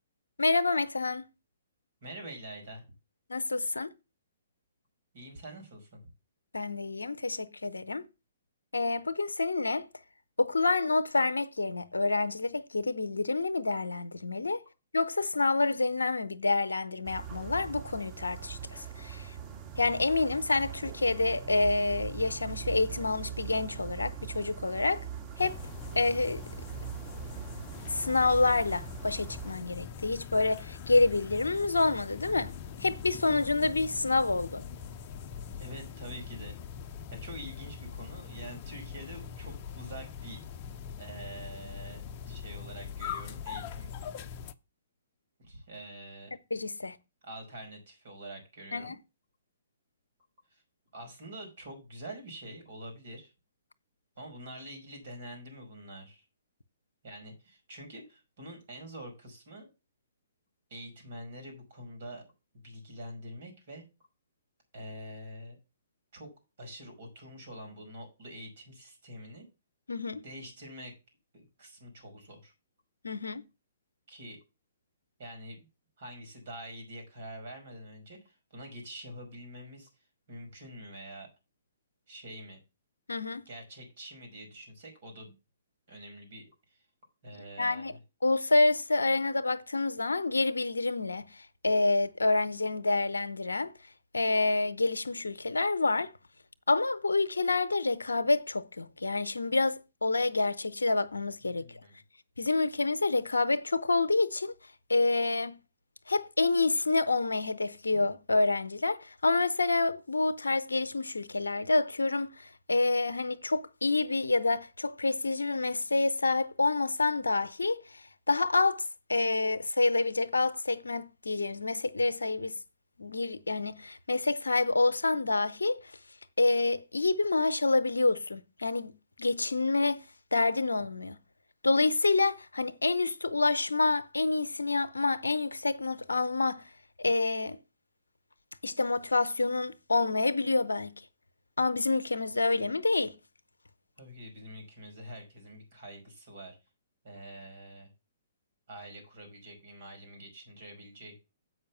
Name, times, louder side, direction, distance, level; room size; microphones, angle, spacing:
voice 1, 0.4-1.2 3.3-3.9 6.5-8.0 8.7-9.9 10.4-14.6 14.9-19.3 19.8-25.0 25.4-25.6 25.9-26.4 27.9-32.5 32.8-34.6 46.5-47.0 48.7-48.9 69.9-70.2 73.0-73.4 83.1-83.4 87.6-87.9 88.2-93.7 94.1-96.1 96.7-101.6 102.4-104.5 104.9-105.6 106.1-118.8 119.1-122.6 123.0-125.9 126.4-128.9 129.2-130.0 130.3-131.2 131.6-136.6 137.0-137.6 138.6-140.9 141.6-143.1, left 3 dB, 85° left, 0.8 m, -28 dB
voice 2, 2.0-2.8 5.1-6.0 35.6-36.6 37.1-40.4 41.0-43.9 45.4-46.3 47.2-49.0 50.5-50.6 50.9-53.3 54.2-56.3 57.0-59.7 60.7-62.2 62.6-63.8 64.7-65.6 66.1-66.3 66.6-69.5 70.2-70.9 71.3-72.5 74.1-74.4 75.2-75.7 76.0-79.9 80.3-81.3 82.1-82.6 83.5-85.3 85.9-86.8 87.2-88.0 101.4-102.0 144.0-146.6 147.0-147.9 148.7-151.1, right 1 dB, 60° right, 5.4 m, -46 dB
sound 1, 17.0-29.5, right 8 dB, 30° right, 2.5 m, -42 dB
sound 2, 25.4-44.5, left 7 dB, 40° left, 0.7 m, -42 dB
8.0 x 5.5 x 7.1 m
figure-of-eight pair, 125°, 0 cm